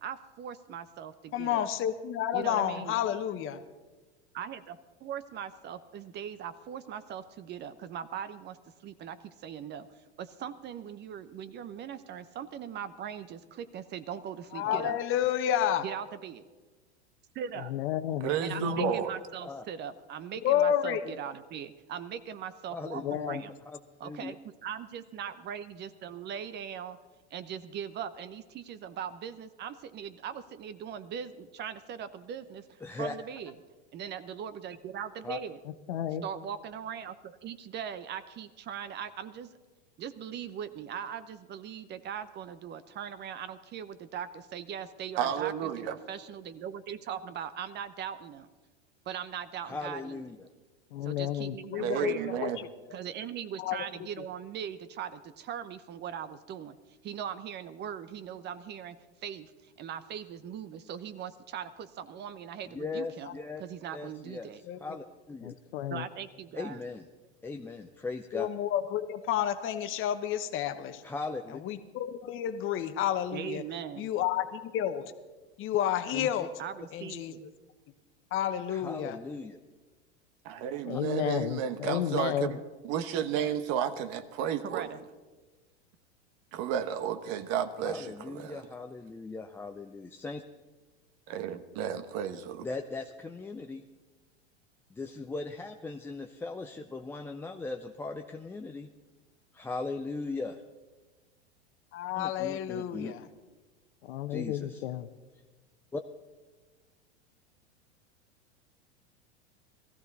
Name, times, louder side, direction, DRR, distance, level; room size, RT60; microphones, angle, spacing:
voice 1, 0.0-1.7 2.3-3.0 4.3-14.9 15.8-16.4 17.3-17.7 18.4-23.5 24.0-27.0 27.3-33.5 33.9-35.6 36.2-39.5 40.0-48.5 49.1-50.2 51.0-52.4 52.9-56.8 57.0-59.0 59.2-63.3 63.6-64.6 65.9-66.8 73.3-74.1 76.6-77.4 84.6-85.0, right 8 dB, 30° right, 14 dB, 0.7 m, -40 dB
voice 2, 1.3-3.6 14.5-15.8 20.4-21.2 51.7-52.7 53.6-53.8 64.6-65.0 68.3-71.0 71.6-73.6 74.0-75.0 75.6-76.5 76.9-77.3 78.3-79.2 101.9-103.3, left 10 dB, 35° left, 10 dB, 1.0 m, -30 dB
voice 3, 14.7-15.0 19.4-19.6 22.7-23.4 24.0-24.3 32.8-33.1 35.2-35.4 49.6-50.5 62.7-63.6 63.9-64.5 64.8-65.6 66.5-67.1 67.4-68.5 71.0-71.6 76.1-76.5 78.7-79.6 87.8-90.4 92.6-93.8 94.9-98.9 99.5-100.6 102.1-103.1 104.3-104.8 105.9-106.0, left 3 dB, 5° left, 4 dB, 0.4 m, -38 dB
voice 4, 17.6-18.9 23.0-23.4 35.6-36.2 50.9-51.6 65.4-66.1 80.9-82.6 104.0-105.1, left 11 dB, 65° left, 11 dB, 0.9 m, -33 dB
voice 5, 18.2-19.2 45.2-45.9 51.8-52.6 80.4-82.6 82.8-85.0 86.5-88.6 91.3-92.7, right 9 dB, 45° right, 12 dB, 1.1 m, -32 dB
18.0 x 14.5 x 4.0 m, 1.3 s
hypercardioid pair, 105°, 34 cm